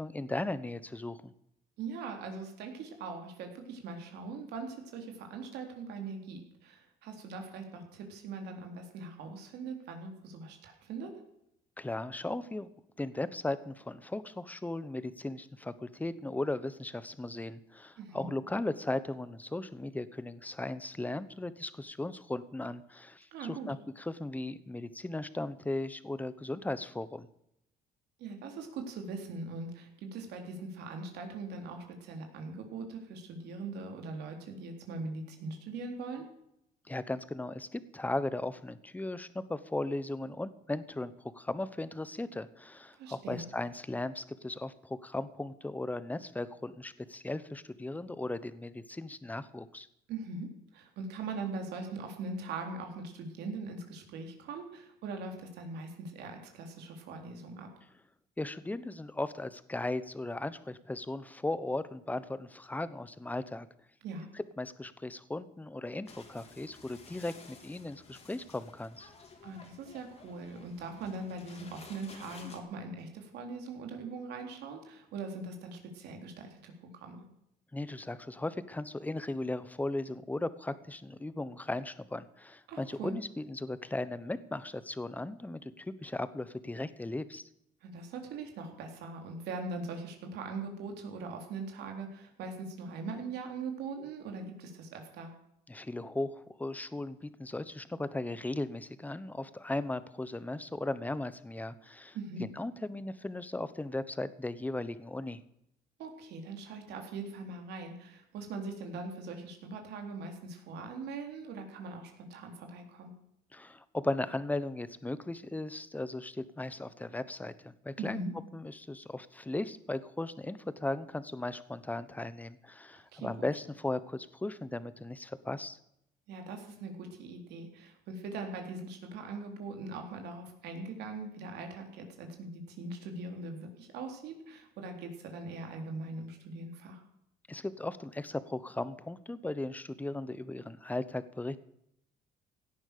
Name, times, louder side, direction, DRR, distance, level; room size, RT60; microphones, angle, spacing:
voice 1, 0.0-1.3 11.8-12.7 13.0-27.3 36.9-49.9 58.4-63.7 64.3-69.1 77.7-87.4 95.7-105.4 113.5-118.2 118.5-125.8 137.5-141.6, left 2 dB, 10° left, 15 dB, 1.0 m, -37 dB
voice 2, 1.8-11.1 18.0-18.3 23.3-23.7 28.2-36.2 42.9-43.4 50.1-57.7 64.0-64.3 69.4-77.2 82.7-83.2 87.8-95.3 102.1-102.4 106.0-113.1 118.0-118.3 123.1-123.5 126.3-137.0, right 3 dB, 80° right, 3 dB, 3.8 m, -41 dB
sound 1, 66.1-72.6, left 4 dB, 40° left, 3.1 m, -53 dB
16.5 x 11.0 x 6.8 m, 0.77 s
cardioid pair, 110°, 17 cm